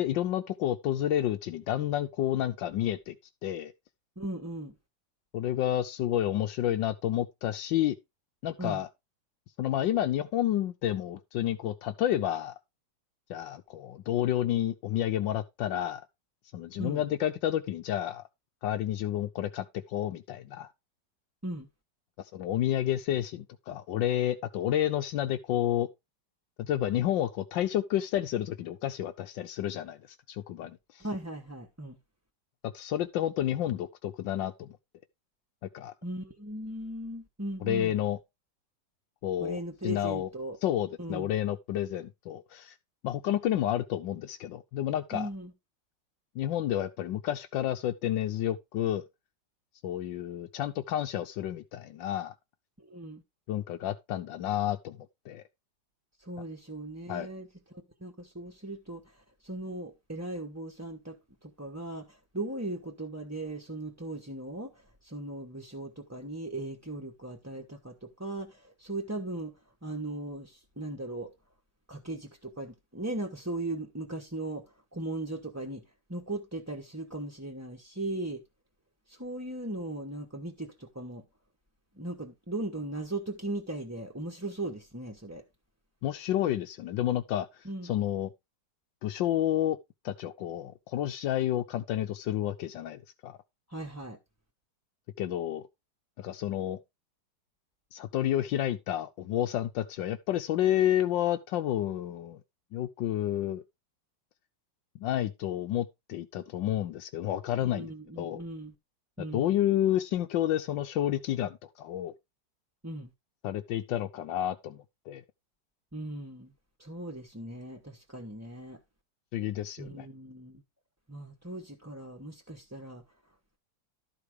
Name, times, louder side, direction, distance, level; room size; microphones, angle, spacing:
voice 1, 0.0-3.1 3.4-3.7 5.3-8.0 8.4-8.9 9.6-12.5 13.3-16.0 16.5-18.2 18.6-20.7 22.2-25.9 26.6-31.1 32.7-34.7 35.6-35.9 37.6-38.2 39.2-40.3 40.6-42.7 43.0-45.3 46.3-49.0 49.8-52.3 53.5-55.0 55.3-55.4 57.1-57.3 86.0-88.3 89.0-89.8 90.0-93.4 95.2-95.6 96.2-96.8 97.9-102.4 102.7-103.6 105.0-107.9 108.2-108.4 109.2-112.1 113.4-115.2 119.3-120.1, left 12 dB, 85° left, 1.4 m, -30 dB
voice 2, 4.2-4.7 8.6-8.8 16.8-17.0 21.4-21.7 31.0-32.0 36.0-37.9 39.4-40.6 41.0-41.3 45.1-45.5 52.8-53.2 56.2-69.5 69.8-71.3 71.9-75.8 76.1-78.4 79.1-81.2 82.0-85.4 87.6-87.9 93.7-94.2 107.6-108.7 109.2-109.5 112.8-113.1 115.9-116.5 116.8-118.8 119.8-120.6 121.1-123.0, right 1 dB, 10° right, 1.0 m, -38 dB
12.5 x 5.0 x 4.9 m
omnidirectional pair, 2.0 m